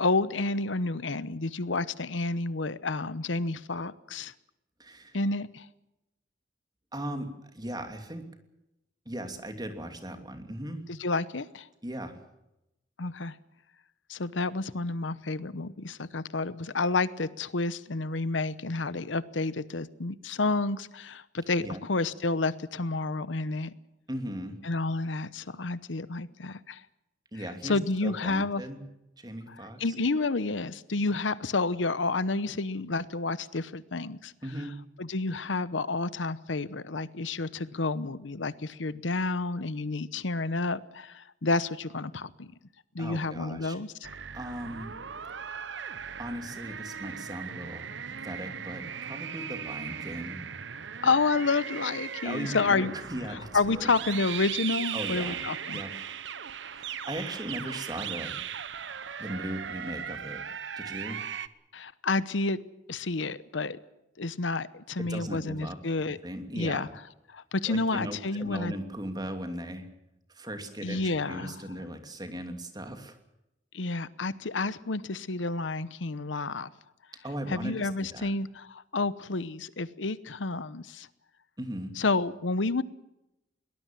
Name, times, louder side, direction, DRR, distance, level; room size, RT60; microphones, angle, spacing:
voice 1, 0.0-4.3 5.1-5.7 11.0-11.7 13.0-13.4 14.1-23.7 24.6-26.8 27.6-28.6 29.8-34.3 35.0-42.5 42.9-44.1 51.0-52.9 53.5-55.8 61.7-62.6 62.9-63.8 64.2-66.2 66.5-66.9 67.3-68.7 70.8-71.5 73.7-76.7 77.5-81.1 82.0-82.8, left 3 dB, 80° left, 17 dB, 0.9 m, -30 dB
voice 2, 4.8-5.2 6.9-8.3 9.0-10.9 11.8-12.2 21.6-21.8 24.1-24.6 27.3-28.8 29.2-29.8 34.4-34.8 43.0-43.8 44.3-44.9 46.2-50.4 52.2-53.9 54.9-55.4 55.7-56.1 56.7-58.4 59.2-60.5 60.8-61.2 65.0-65.8 66.2-66.9 67.7-69.9 70.3-73.2 77.2-78.3 81.6-82.0, right 1 dB, 20° right, 7 dB, 2.8 m, -38 dB
sound 1, 44.0-61.5, right 8 dB, 70° right, 1.0 m, -38 dB
22.5 x 19.5 x 7.6 m, 0.90 s
head